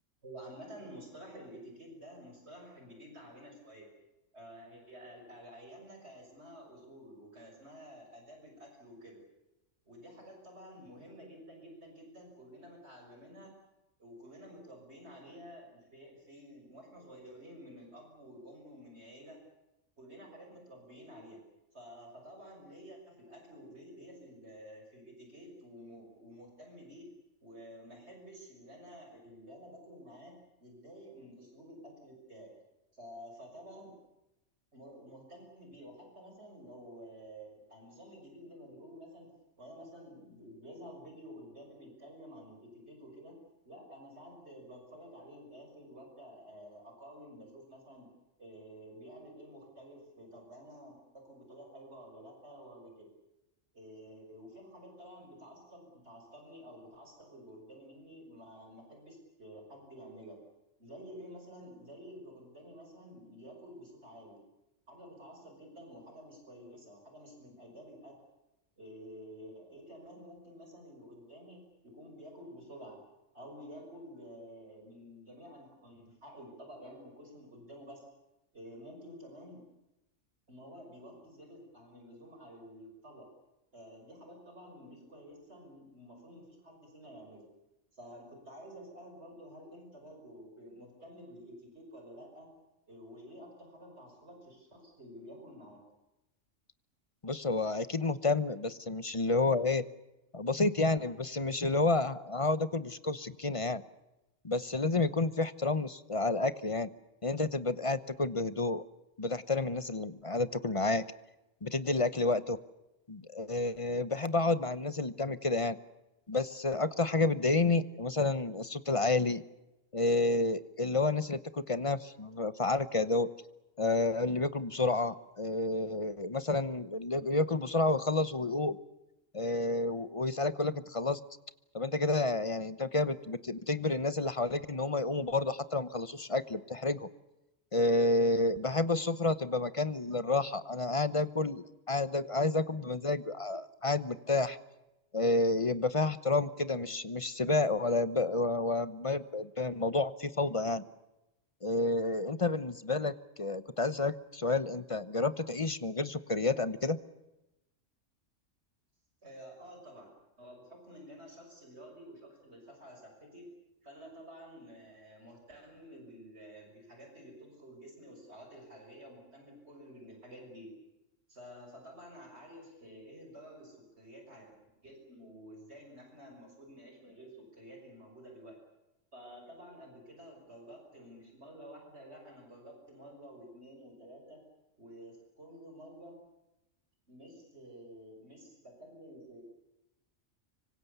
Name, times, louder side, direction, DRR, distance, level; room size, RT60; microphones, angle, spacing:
voice 1, 0.2-3.9 4.3-9.2 9.9-13.5 14.0-19.4 20.0-21.4 21.7-27.1 27.4-32.5 32.9-33.9 34.7-39.3 39.6-43.4 43.6-48.1 48.4-53.1 53.7-60.4 60.8-64.4 64.9-68.1 68.8-73.0 73.3-78.0 78.5-79.6 80.5-83.3 83.7-87.4 87.9-92.5 92.9-95.8 159.2-160.1 160.4-163.5 163.8-170.7 171.3-174.5 174.8-178.6 179.1-184.4 184.8-186.2 187.1-189.4, equal, 55° right, 2 dB, 6.7 m, -51 dB
voice 2, 97.2-99.8 100.3-103.8 104.4-106.9 107.2-108.8 109.2-111.0 111.6-112.6 113.1-115.8 116.3-119.4 119.9-123.3 123.8-128.8 129.3-131.2 131.7-137.1 137.7-144.6 145.1-150.8 151.6-157.0, left 2 dB, 30° left, 14 dB, 0.9 m, -30 dB
25.5 x 25.0 x 6.9 m, 0.93 s
omnidirectional pair, 1.3 m